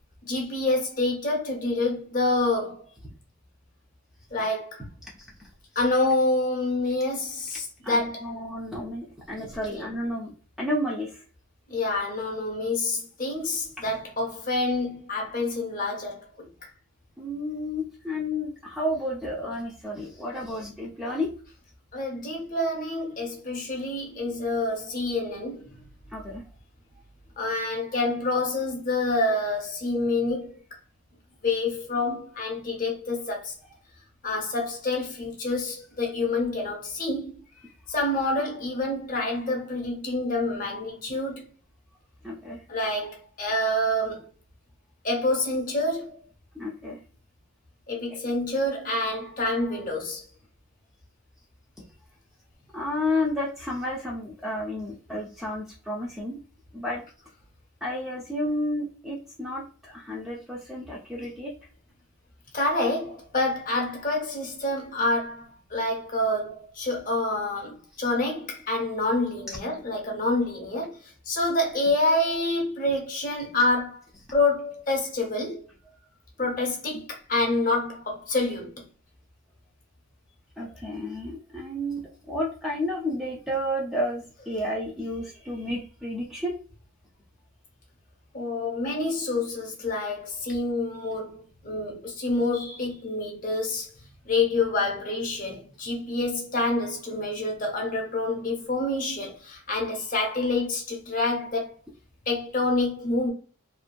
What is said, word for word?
G P S data to detect the like anomalies that Anomaly, and sorry, anonom- anomalies. yeah anomalies things that often happens in large earthquake. Mm, and how about the, uh, sorry, what about deep learning? Uh, deep learning especially is a C N N Okay. and can process the semantic waveform and detect the subs- uh, subtle features the human cannot see. Some model even tried the predicting the magnitude Okay. like um, epicenter, Okay. epicenter and time windows. Uh, that somewhere some uh, I mean it sounds promising, but I assume it's not hundred percent accurate yet. Correct, but earthquake system are like a cho- um, chonic and non-linear, like a non-linear. So the A I prediction are protestable, protestic, and not absolute. Okay. And what kind of data does A I use to make prediction? Oh, many sources like semo- mm, seismic meters, radio vibration, G P S standards to measure the underground deformation, and the satellites to track the tectonic movement.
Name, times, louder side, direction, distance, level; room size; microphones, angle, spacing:
voice 1, 0.2-2.9 4.3-4.8 5.7-8.4 9.7-9.9 11.7-16.7 21.9-25.8 27.4-30.5 31.4-33.5 34.2-37.4 37.9-41.5 42.7-44.3 45.0-46.2 47.9-50.2 62.5-74.0 74.3-75.6 76.4-78.9 88.3-91.4 91.6-93.9 94.2-101.7 102.3-103.3, left 2 dB, 40° left, 0.7 m, -27 dB
voice 2, 7.8-10.3 10.6-11.1 17.2-21.3 26.1-26.4 37.6-37.7 42.2-42.6 46.6-47.0 51.8-51.9 52.7-56.4 56.7-57.0 57.8-61.5 76.4-76.5 76.9-77.0 80.6-86.5, left 1 dB, ahead, 0.4 m, -31 dB
2.6 x 2.5 x 2.2 m
head